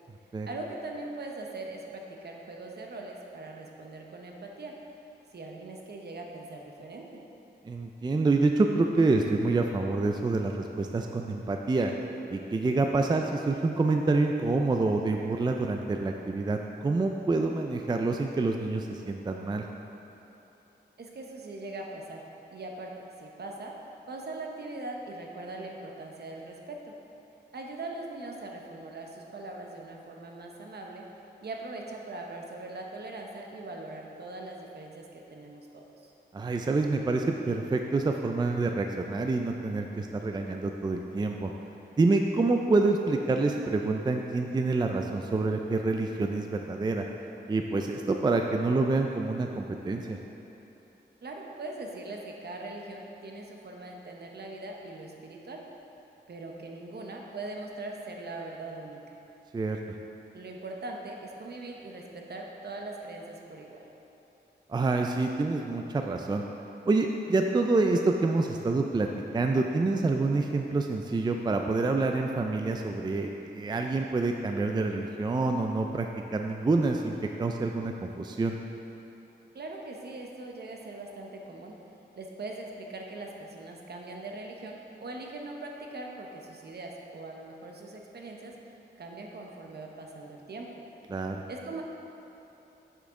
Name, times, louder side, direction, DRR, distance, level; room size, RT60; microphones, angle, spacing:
voice 1, 0.5-4.8 5.3-7.2 21.0-22.2 22.5-22.9 23.2-23.7 24.1-26.9 27.5-31.1 31.4-36.1 51.2-55.6 56.3-59.2 60.3-63.8 79.5-81.8 82.2-88.6 89.0-90.7 91.5-91.8, right 2 dB, 60° right, 0 dB, 0.9 m, -41 dB
voice 2, 7.7-11.9 12.3-19.6 36.3-41.5 42.0-47.1 47.5-50.2 59.5-59.8 64.7-66.4 66.9-69.1 69.3-76.1 76.3-78.5 91.1-91.4, right 3 dB, 25° right, 3 dB, 0.4 m, -27 dB
7.3 x 6.8 x 3.7 m, 3.0 s
wide cardioid pair, 90°, 19 cm